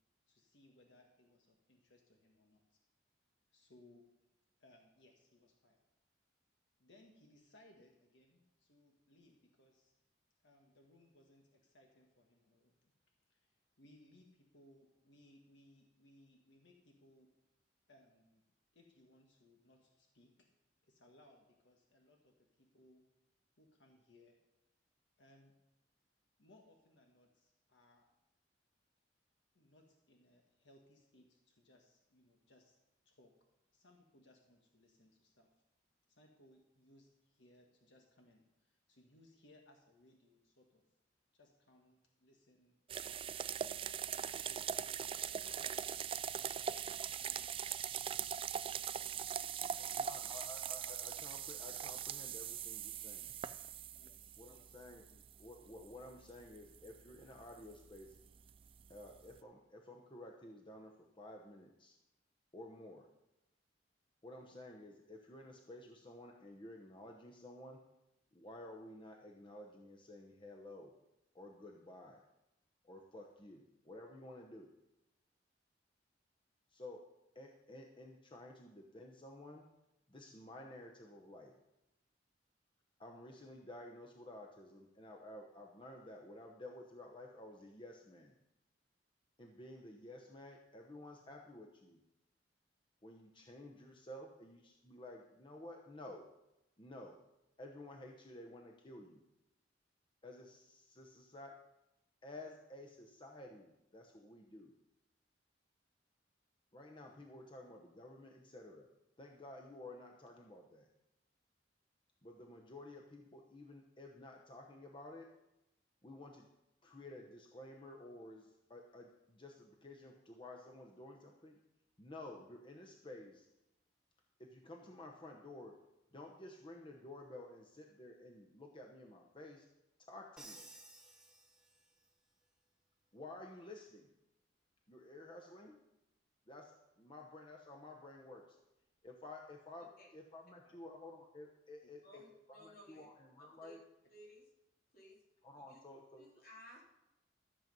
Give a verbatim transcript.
to see whether it was of interest to him or not. So um, yes, he was quiet. Then he decided again to leave because um, the room wasn't exciting for him. We meet people, we, we, we, we make people, um, if you want to not speak, it's allowed, because a lot of the people who come here, um, more often than not, are not in a healthy state to just, you know, just talk. Some people just want to listen to stuff. Some people use here to just come in, to use here as a radio, sort of, just come, listen. I comprehend everything you're saying. What I'm saying, what, what what I'm saying is, if you're in an audio space, uh, if I'm if I'm correct, he was down there for five minutes or more. What I'm saying is, if you're in a space with someone and you're acknowledging someone, why are we not acknowledging and saying hello or goodbye or fuck you, whatever you want to do? So, in, in, in trying to defend someone, this is my narrative of life. I'm recently diagnosed with autism, and I, I, I've learned that what I've dealt with throughout life, I was a yes man. And being the yes man, everyone's happy with you. When you change yourself and you be like, you know what? No, no. Everyone hates you. They want to kill you. As a society, as a society, that's what we do. Right now, people are talking about the government, et cetera. Thank God you are not talking about that. But the majority of people, even if not talking about it, we want to create a disclaimer or a, a justification to why someone's doing something. No, you're in a space. If you come to my front door, don't just ring the doorbell and sit there and look at me in my face. Talk to me. Why are you listening? You're ear hustling? That's my brain. That's how my brain works. If I if I okay. if I met you, hold on. If if, if, if I met you in real life, please, please. Hold on. So, so you are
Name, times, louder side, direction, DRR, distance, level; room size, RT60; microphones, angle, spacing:
voice 1, 0.3-2.8 3.5-4.1 4.6-5.8 6.8-9.9 10.4-12.9 13.2-17.3 17.9-18.4 18.7-20.5 20.8-23.0 23.6-24.4 25.2-25.5 26.4-28.1 29.5-32.8 33.0-33.3 33.7-35.6 36.1-40.8 41.3-42.7 43.5-44.6 45.1-46.4 47.1-48.0 49.0-50.7 53.9-54.9 140.6-140.8 141.8-142.2 142.9-143.0, left 1 dB, 80° left, 1 dB, 1.4 m, -66 dB
sound 1, 42.9-59.4, right 8 dB, 30° right, 0.3 m, -42 dB
voice 2, 50.0-53.3 54.4-58.2 58.9-62.0 62.5-63.1 64.2-67.8 68.3-70.9 71.3-72.2 72.8-74.7 76.7-77.0 77.3-79.6 80.1-81.5 83.0-88.3 89.4-92.0 93.0-96.3 96.8-97.2 97.6-99.2 100.2-101.6 102.2-104.7 106.7-108.9 109.2-110.9 112.2-115.3 116.0-116.5 116.8-121.6 122.0-123.5 124.4-125.8 126.1-129.7 130.0-130.6 133.1-134.1 134.9-135.8 136.5-138.6 139.0-143.8 145.4-146.2, left 1 dB, 30° left, 1 dB, 0.9 m, -53 dB
Crash cymbal, 130.4-132.1, right 2 dB, 5° right, 1.2 m, -56 dB
voice 3, 142.0-143.1 143.6-143.8 144.1-144.4 144.9-145.2 145.7-145.8 146.2-146.8, equal, 55° left, -3 dB, 3.9 m, -58 dB
13.5 x 7.5 x 5.4 m, 0.92 s
head